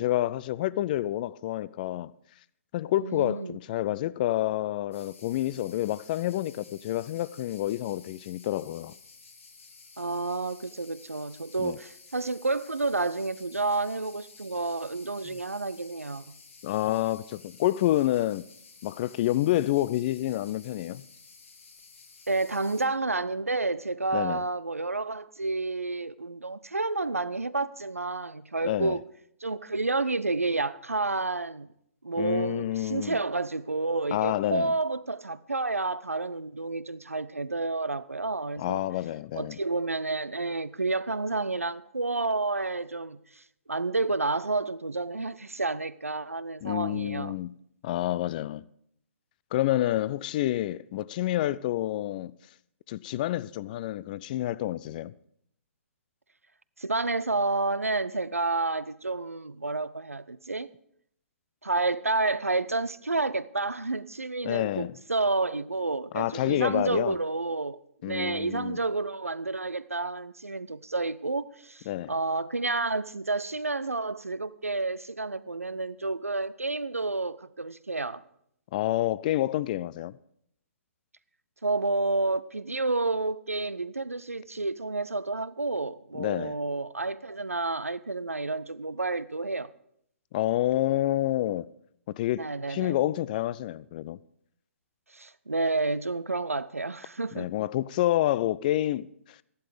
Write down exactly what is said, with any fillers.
제가 사실 활동적이고 워낙 좋아하니까 사실 골프가 좀 음. 잘 맞을까라는 고민이 있었는데 막상 해보니까 또 제가 생각한 거 이상으로 되게 재밌더라고요. 아, 그쵸, 그쵸. 저도 네. 사실 골프도 나중에 도전해보고 싶은 거 운동 중에 하나긴 해요. 아, 그쵸. 그럼 골프는 막 그렇게 염두에 두고 계시지는 않는 편이에요? 네, 당장은 아닌데 네네. 제가 뭐 여러 가지 운동 체험은 많이 해봤지만 네네. 결국 좀 근력이 되게 약한 몸 음, 신체여가지고 이게 아, 네네. 코어부터 잡혀야 다른 운동이 좀 잘 되더라고요. 그래서 아, 맞아요. 네네. 어떻게 보면은 예, 근력 향상이랑 코어에 좀 만들고 나서 좀 도전을 해야 되지 않을까 하는 상황이에요. 음, 아, 맞아요. 그러면은 혹시 뭐 취미 활동, 좀 집안에서 좀 하는 그런 취미 활동은 있으세요? 집안에서는 제가 이제 좀 뭐라고 해야 되지? 발달, 발전시켜야겠다 하는 취미는 네. 독서이고, 그러니까 아, 좀 자기 개발이요? 이상적으로, 네, 음, 이상적으로 만들어야겠다 하는 취미는 독서이고, 네네. 어, 그냥 진짜 쉬면서 즐겁게 시간을 보내는 쪽은 게임도 가끔씩 해요. 어, 게임 어떤 게임 하세요? 저 뭐 비디오 게임 닌텐도 스위치 통해서도 하고 네네. 뭐 아이패드나 아이패드나 이런 쪽 모바일도 해요. 어, 어, 되게 취미가 네네네. 엄청 다양하시네요, 그래도. 네, 좀 그런 것 같아요. 네, 뭔가 독서하고 게임,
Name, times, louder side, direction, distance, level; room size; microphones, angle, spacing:
voice 1, 0.0-2.1 2.7-8.9 11.6-11.8 15.3-15.4 16.6-18.5 18.8-21.0 24.1-24.4 28.6-29.0 32.2-33.2 34.1-34.7 38.6-39.6 46.6-47.5 47.8-48.6 49.5-52.3 52.9-55.1 64.4-64.9 66.1-67.2 68.0-68.8 71.9-72.1 78.7-80.1 86.2-86.6 90.3-91.7 92.1-94.2 97.3-99.1, left 14 dB, 35° left, 0.4 m, -28 dB
voice 2, 3.0-3.6 10.0-16.4 22.3-29.0 29.4-31.7 32.0-38.8 39.3-43.4 43.7-47.3 56.8-60.7 61.6-67.8 68.0-78.2 81.6-89.7 92.4-93.0 95.1-97.5, right 3 dB, 90° right, 0.6 m, -30 dB
sound 1, 4.9-22.9, left 4 dB, 65° left, 2.8 m, -53 dB
13.5 x 11.5 x 4.9 m
figure-of-eight pair, 125°, 7 cm